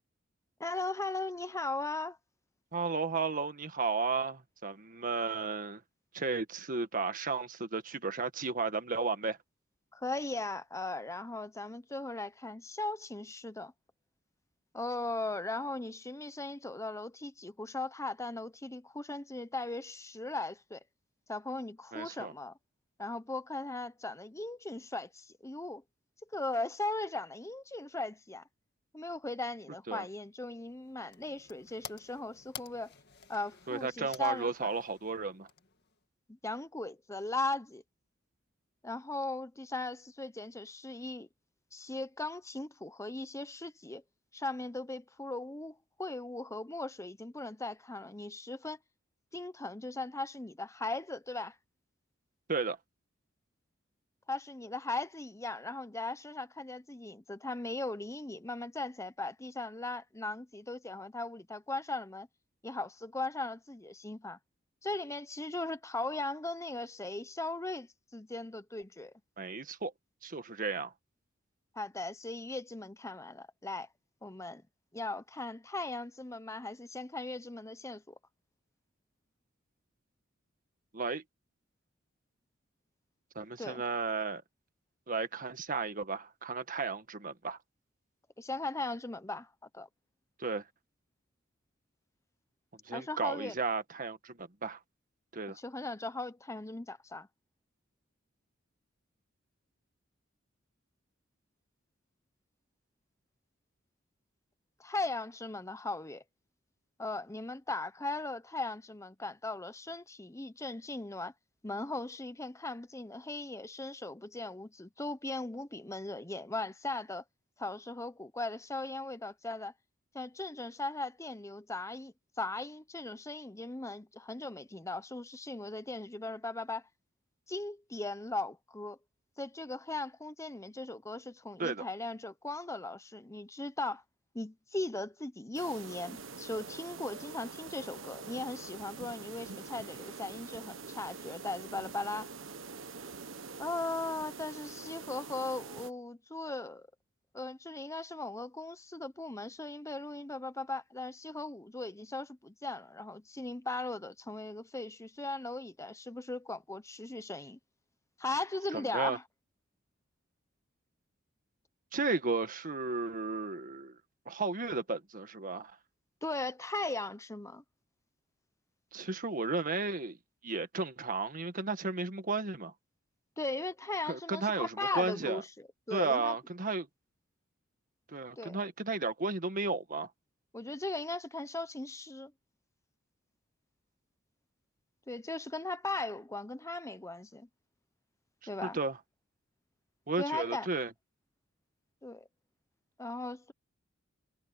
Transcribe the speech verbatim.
h e l l o h e l l o 你好啊！h e l l o h e l l o 你好啊，咱们这次把上次的剧本杀计划咱们聊完呗。可以啊，呃，然后咱们最后来看萧琴师的，呃，然后你寻觅声音走到楼梯，几乎烧塌，但楼梯离哭声距离大约十来岁。小朋友，你哭什没错，么？然后拨开他，长得英俊帅气。哎呦，这个肖瑞长得英俊帅气啊！他没有回答你的话，是的，眼中盈满泪水。这时候身后似乎为呃所以他父亲沾花惹草杀人犯。了好多人嘛。洋鬼子垃圾。然后第三十四岁简史是一些钢琴谱和一些诗集，上面都被铺了污秽物和墨水，已经不能再看了。你十分心疼，就像他是你的孩子，对吧？对的，他是你的孩子一样。然后你在他身上看见自己影子，他没有理你，慢慢站起来，把地上拉狼藉都捡回他屋里。他关上了门，也好似关上了自己的心房。这里面其实就是陶阳跟那个谁肖瑞之间的对决。没错，就是这样。好的，所以月之门看完了，来，我们要看太阳之门吗？还是先看月之门的线索？来，咱们现对，在来看下一个吧，看看太阳之门吧。先看太阳之门吧。好的，对，我们还先搞一是皓月。下太阳之门吧。对的，我其实很想知道皓太阳之门讲啥。太阳之门的皓月，呃，你们打开了太阳之门，感到了身体一阵痉挛。门后是一片看不尽的黑夜，伸手不见五指，周边无比闷热，眼往下的草石和古怪的硝烟味道夹杂，像阵阵沙沙电流杂音。杂音这种声音已经很很久没听到，似乎是幸亏在电视剧八八八八经典老歌。在这个黑暗空间里面，这首歌是从一对的，台亮着光的老师。你知道，你记得自己幼年时候听过，经常听这首歌，你也很喜欢，不知道你为什么差点留下，音质很差，觉得带子巴拉巴拉。啊，但是西河和五座，呃，这里应该是某个公司的部门，摄音被录音叭叭叭叭，但是西河五座已经消失不见了，然后七零八落的成为了一个废墟。虽然蝼蚁的时不时广播持续声音，还就这么点儿。什么呀？这个是皓月的本子是吧？对，太阳之门。其实我认为也正常，因为跟他其实没什么关系嘛。对，因为太阳跟之门是跟他有什么他爸的关系啊？故事。对，因为他对啊，跟他有，对啊，跟对，他跟他一点关系都没有嘛。我觉得这个应该是看萧琴师。对，这个是跟他爸有关，跟他没关系，对吧？是的，我也觉得对他感对，对，然后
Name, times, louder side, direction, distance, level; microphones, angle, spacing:
voice 1, 0.6-2.2 9.9-13.7 14.7-20.8 21.3-22.5 23.0-25.8 26.3-28.4 28.9-32.9 33.3-34.7 36.4-37.8 38.8-41.3 41.7-44.0 44.3-48.8 49.3-51.5 54.3-62.3 62.6-64.4 64.8-69.1 71.7-73.9 74.2-74.6 74.9-78.1 83.6-83.8 88.4-89.5 89.7-89.9 92.9-93.5 95.6-97.3 104.8-106.2 107.0-111.3 111.6-117.2 117.6-119.7 120.1-126.8 127.5-129.0 129.4-134.0 134.3-142.3 143.6-146.8 147.3-157.6 158.2-159.2 166.2-167.6 173.4-175.5 175.9-176.4 178.4-178.6 180.5-182.3 185.1-187.5 188.5-188.8 190.2-190.7 192.0-192.3 193.0-193.5, left 2 dB, 15° left, 0.9 m, -38 dB
voice 2, 2.7-5.8 6.1-9.4 21.9-22.3 29.9-30.0 33.7-35.5 52.5-52.8 69.4-69.9 70.2-70.9 80.9-81.2 83.3-84.4 85.1-87.6 90.4-90.6 92.9-94.8 95.3-95.6 131.6-131.8 158.7-159.2 161.9-163.9 164.3-165.7 168.9-170.2 170.4-172.7 174.0-175.4 175.9-176.9 178.1-180.1 188.6-189.0 190.1-190.9, right 4 dB, 45° right, 1.6 m, -34 dB
sound 1, 30.6-36.0, left 7 dB, 55° left, 1.9 m, -52 dB
sound 2, 135.5-145.9, right 4 dB, 85° right, 1.3 m, -45 dB
head